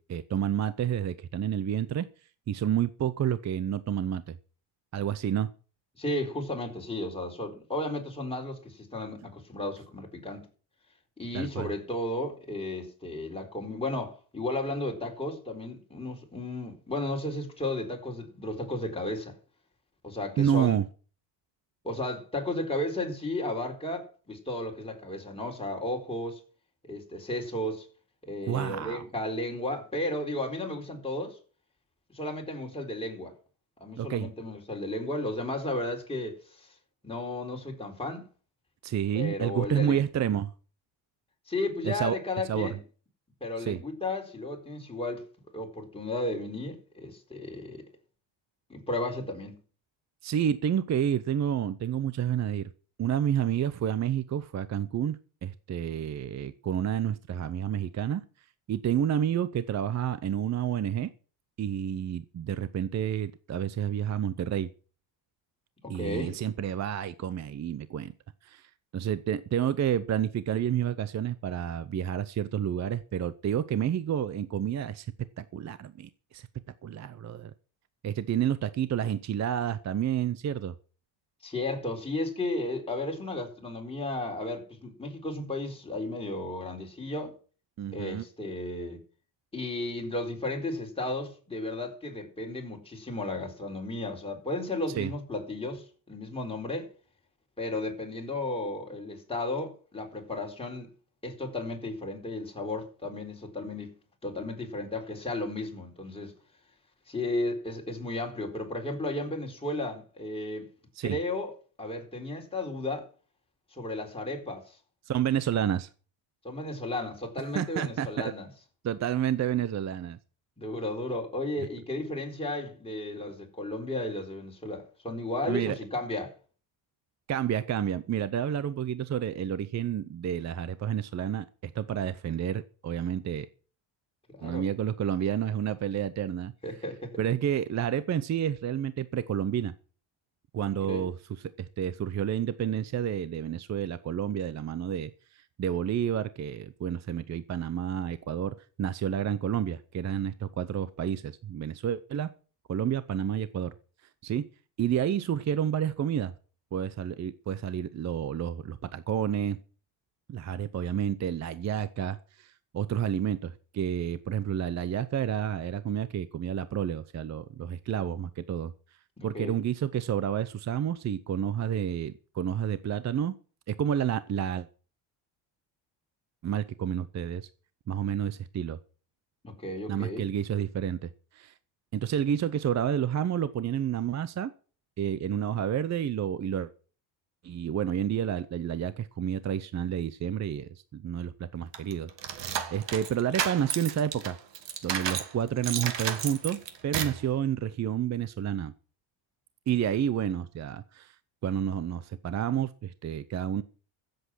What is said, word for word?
eh, toman mates desde que están en el vientre y son muy pocos los que no toman mate. Algo así, ¿no? Sí, justamente sí, o sea, son, obviamente son más los que sí están acostumbrados a comer picante. Y Tal sobre cual. todo, este, la comi- bueno, igual hablando de tacos, también unos, un, bueno, no sé si has escuchado de tacos, de, de los tacos de cabeza, o sea, que son, No. o sea, tacos de cabeza en sí abarca, pues, todo lo que es la cabeza, ¿no? O sea, ojos, este, sesos, eh, ¡Wow! oreja, lengua, pero, digo, a mí no me gustan todos, solamente me gusta el de lengua, a mí Ok. solamente me gusta el de lengua, los demás, la verdad es que no, no soy tan fan, Sí, el pero el gusto es de muy lengua. extremo. Sí, pues El ya de sabor, el cada sabor. quien, pero Sí. lengüita, si luego tienes igual oportunidad de venir, este, y pruébase también. Sí, tengo que ir, tengo, tengo muchas ganas de ir. Una de mis amigas fue a México, fue a Cancún, este, con una de nuestras amigas mexicanas, y tengo un amigo que trabaja en una O N G y de repente a veces viaja a Monterrey Ok, y él siempre va y come ahí y me cuenta. Entonces te- tengo que planificar bien mis vacaciones para viajar a ciertos lugares, pero te digo que México en comida es espectacular, me, es espectacular, brother. Este tienen los taquitos, las enchiladas también, ¿cierto? cierto, sí, es que, a ver, es una gastronomía, a ver, pues México es un país ahí medio grandecillo, Ujú. este, y los diferentes estados, de verdad que depende muchísimo la gastronomía, o sea, pueden ser los mismos Sí, platillos, el mismo nombre, pero dependiendo el estado, la preparación es totalmente diferente y el sabor también es totalmente, totalmente diferente, aunque sea lo mismo. Entonces, sí, es, es muy amplio. Pero, por ejemplo, allá en Venezuela, eh, sí, creo, a ver, tenía esta duda sobre las arepas. son venezolanas. Son venezolanas, totalmente venezolanas. Totalmente venezolanas. Duro, duro. Oye, ¿y qué diferencia hay de las de Colombia y las de Venezuela? ¿Son iguales o Mira, si cambia? cambia, cambia. Mira, te voy a hablar un poquito sobre el origen de las arepas venezolanas. Esto para defender, obviamente, la economía Claro. con los colombianos es una pelea eterna. Pero es que la arepa en sí es realmente precolombina. Ok, Cuando suce- este, surgió la independencia de, de Venezuela, Colombia, de la mano de, de Bolívar, que bueno, se metió ahí Panamá, Ecuador, nació la Gran Colombia, que eran estos cuatro países, Venezuela, Colombia, Panamá y Ecuador, ¿sí? Y de ahí surgieron varias comidas. Puede salir, puede salir lo- lo- los patacones, las arepas, obviamente, la yaca, otros alimentos, que por ejemplo la, la yaca era, era comida que comía la prole, o sea, lo- los esclavos más que todo, ok. porque era un guiso que sobraba de sus amos y con hojas de, con hojas de plátano, es como la, la, la mal que comen ustedes, más o menos de ese estilo, Ok, nada ok. más que el guiso es diferente. Entonces el guiso que sobraba de los amos lo ponían en una masa, eh, en una hoja verde y lo, y lo y bueno, hoy en día la, la, la yaca es comida tradicional de diciembre y es uno de los platos más queridos. Este, pero la arepa nació en esa época, donde los cuatro éramos un país juntos, pero nació en región venezolana. Y de ahí, bueno, o sea, cuando nos, nos separamos, este, cada uno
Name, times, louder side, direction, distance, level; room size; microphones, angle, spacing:
voice 1, 0.0-2.1 2.5-4.4 4.9-5.5 11.3-11.7 20.4-20.8 28.4-29.0 34.0-34.3 38.8-40.5 41.8-42.2 42.5-42.8 43.6-43.8 50.2-52.7 53.0-58.2 58.7-61.1 61.6-64.7 65.9-68.1 68.4-75.1 75.4-76.5 76.8-77.5 78.0-80.7 87.8-88.2 94.9-95.1 111.0-111.2 115.1-115.9 117.5-118.3 118.8-120.2 121.6-121.7 125.5-125.8 127.3-133.5 134.4-136.5 137.2-139.7 140.5-141.2 141.6-152.3 152.7-153.7 154.2-154.5 154.8-156.3 156.7-159.6 160.3-168.7 169.2-173.3 173.7-174.7 176.4-177.5 177.9-178.8 179.9-181.5 181.9-184.5 185.0-186.7 187.4-192.1 192.7-194.4 194.8-198.7 199.7-201.1 201.4-203.6, right 9 dB, 35° right, 0.7 m, -30 dB
voice 2, 6.0-10.5 11.2-19.4 20.0-20.8 21.8-26.4 26.8-27.9 28.2-31.4 32.1-33.3 33.8-36.7 37.0-38.3 39.1-40.0 41.5-42.8 43.4-45.3 45.5-47.8 48.7-49.6 65.8-66.4 81.4-87.3 87.9-89.0 89.5-96.9 97.6-100.9 101.2-103.9 104.2-106.3 107.1-110.7 111.0-111.5 111.8-113.1 113.7-114.8 116.4-118.5 120.6-126.3 134.3-134.7 136.6-137.1 140.9-141.0 169.2-169.5 179.4-180.3, left 1 dB, 10° left, 4.1 m, -34 dB
sound 1, 191.7-195.3 195.6-197.2, right 9 dB, 60° right, 2.0 m, -32 dB
15.0 x 8.0 x 6.2 m
cardioid pair, 115°, 47 cm